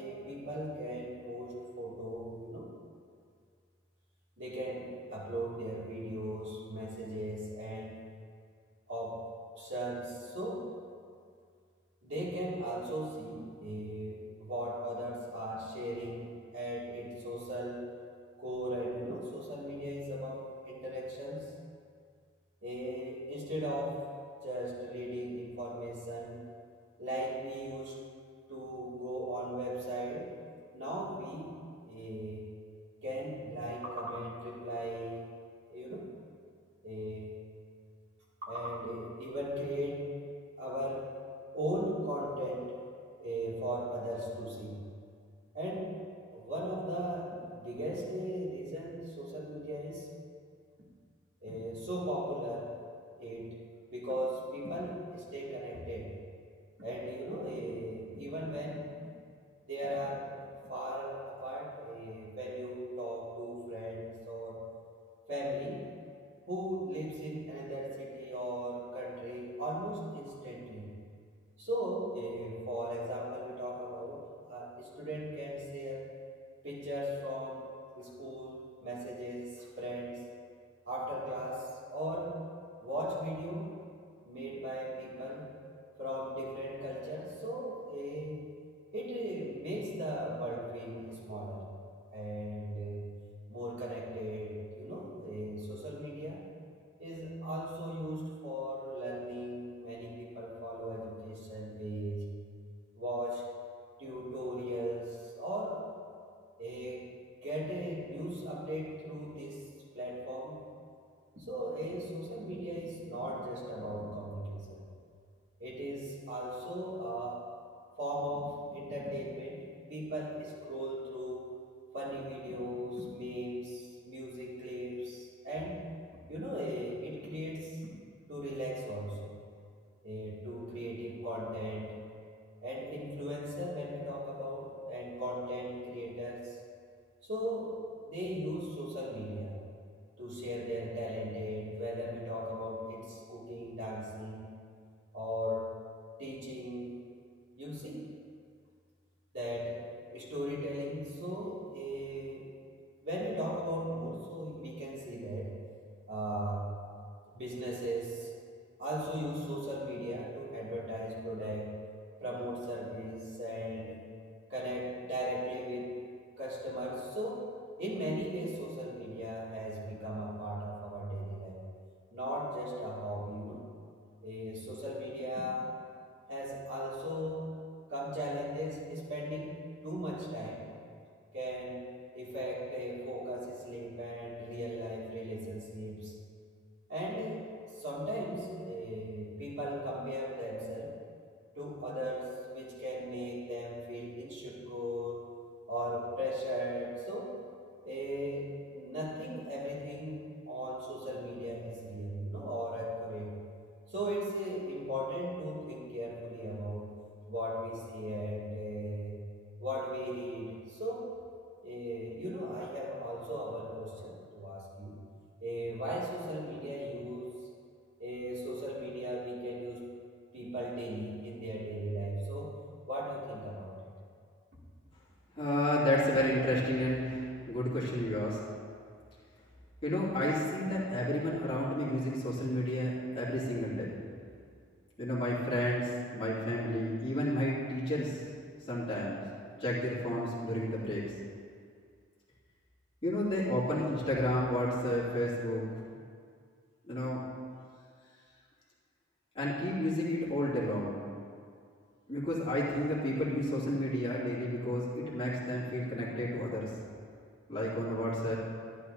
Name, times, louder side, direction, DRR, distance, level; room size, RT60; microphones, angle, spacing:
voice 1, 0.0-2.7 4.4-8.0 8.9-9.3 9.6-10.7 12.0-17.8 18.4-21.5 22.6-24.1 24.4-26.4 27.0-28.0 28.5-30.3 30.7-31.5 31.8-32.4 33.0-35.2 35.7-36.0 36.8-37.3 38.4-40.1 40.6-41.1 41.5-42.7 43.2-44.8 45.5-46.0 46.3-50.1 51.4-52.7 53.2-53.6 53.9-56.1 56.8-58.9 59.6-60.4 60.7-64.6 65.3-65.8 66.5-70.9 71.6-74.2 74.5-76.1 76.6-77.7 77.9-80.2 80.8-82.4 82.8-83.7 84.2-85.5 86.0-88.4 88.9-91.7 92.1-93.1 93.5-96.4 97.0-102.3 102.9-103.4 104.0-105.9 106.6-107.1 107.4-109.6 109.9-110.6 111.4-114.8 115.6-117.4 118.0-119.6 119.9-121.5 121.9-125.8 126.3-127.8 128.3-129.3 130.0-132.0 132.6-136.6 137.2-137.8 138.1-139.6 140.2-144.5 145.1-145.7 146.2-147.0 147.6-148.1 149.3-149.8 150.1-152.5 153.0-155.5 156.1-156.8 157.3-158.3 158.8-161.8 162.2-164.0 164.5-165.9 166.4-167.5 167.8-171.6 172.1-173.6 174.2-175.7 176.3-177.5 177.9-179.5 179.8-180.7 181.3-181.8 182.1-186.1 186.9-187.5 187.7-190.9 191.5-195.2 195.7-197.4 197.8-203.4 203.9-206.9 207.3-209.2 209.6-211.1 211.6-214.9 215.4-217.4 218.0-219.8 220.3-222.5 222.9-223.9, equal, 60° right, -6 dB, 2.5 m, -38 dB
voice 2, 225.4-228.4 229.8-233.9 235.0-238.2 238.7-239.2 239.6-241.1 243.0-245.6 245.9-246.0 246.9-247.2 249.3-251.0 252.1-256.7 257.5-258.4, left 1 dB, 30° left, -10 dB, 2.7 m, -31 dB
13.0 x 11.0 x 2.8 m, 2.1 s
head